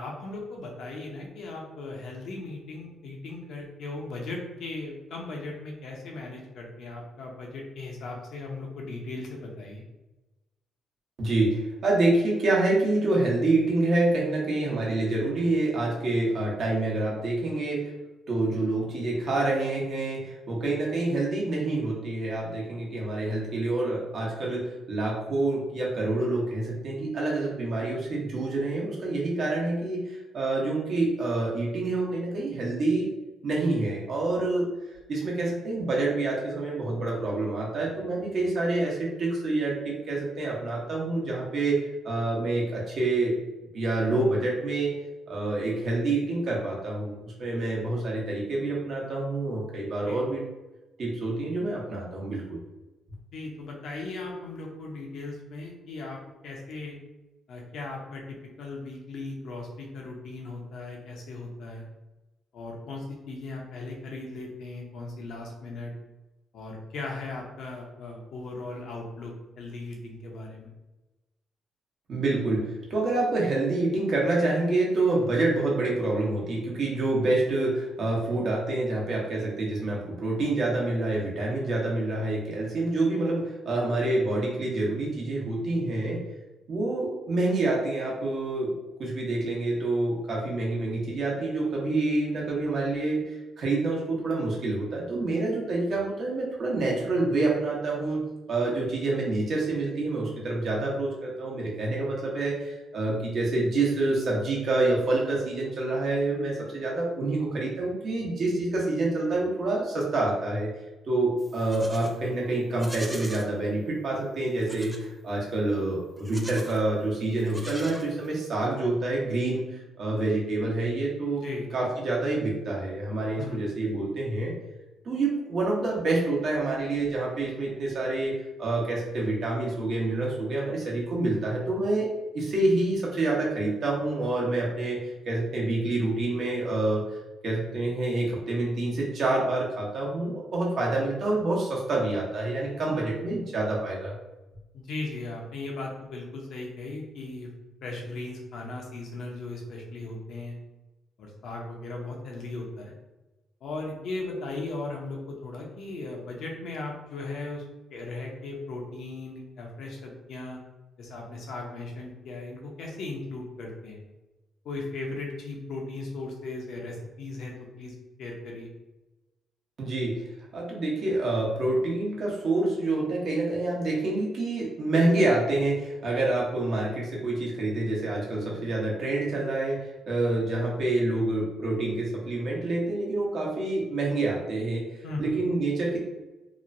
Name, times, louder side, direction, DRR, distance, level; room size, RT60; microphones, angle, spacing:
voice 1, 0.0-9.8 50.1-50.2 53.3-56.2 56.4-57.0 57.5-61.9 62.5-65.9 66.5-70.7 121.4-121.7 123.4-123.6 144.7-147.5 147.8-150.6 151.2-152.9 153.6-157.6 157.9-160.6 161.0-164.0 164.6-168.7 185.0-185.3, left 2 dB, 70° left, 0 dB, 0.6 m, -37 dB
voice 2, 11.2-17.9 18.3-33.1 33.4-34.7 35.1-41.8 42.0-43.4 43.7-44.9 45.3-50.4 51.0-52.6 72.1-86.2 86.7-88.7 89.0-98.2 98.5-110.7 111.1-119.6 120.0-121.4 121.7-124.5 125.0-128.3 128.6-132.1 132.3-137.0 137.4-144.1 169.8-170.1 170.5-184.8 185.2-186.0, right 2 dB, 60° right, -3 dB, 0.9 m, -27 dB
Livestock farm animals working animals, 111.4-112.2 112.7-113.5 114.6-115.1 116.2-116.8 117.4-118.4, equal, 5° right, 0.4 m, -43 dB
2.9 x 2.1 x 2.5 m, 1.1 s
cardioid pair, 90°, 0 cm